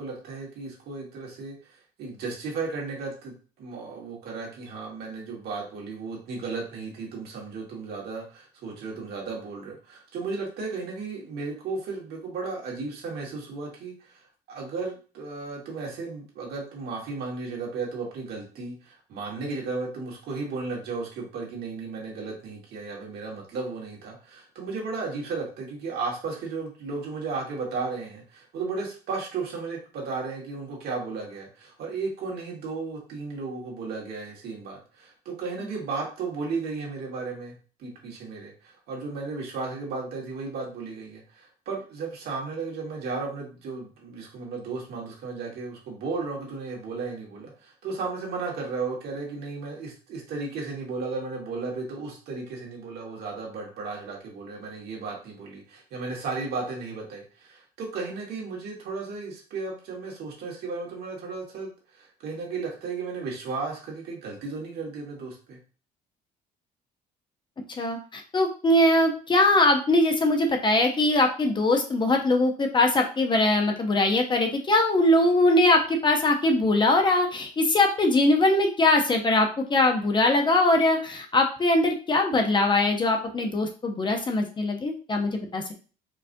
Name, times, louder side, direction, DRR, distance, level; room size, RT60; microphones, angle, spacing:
voice 1, 0.0-65.6, right 4 dB, 70° right, -1 dB, 1.6 m, -34 dB
voice 2, 67.8-85.7, left 2 dB, 25° left, 2 dB, 0.7 m, -22 dB
4.6 x 2.4 x 2.6 m, 0.37 s
cardioid pair, 110°, 17 cm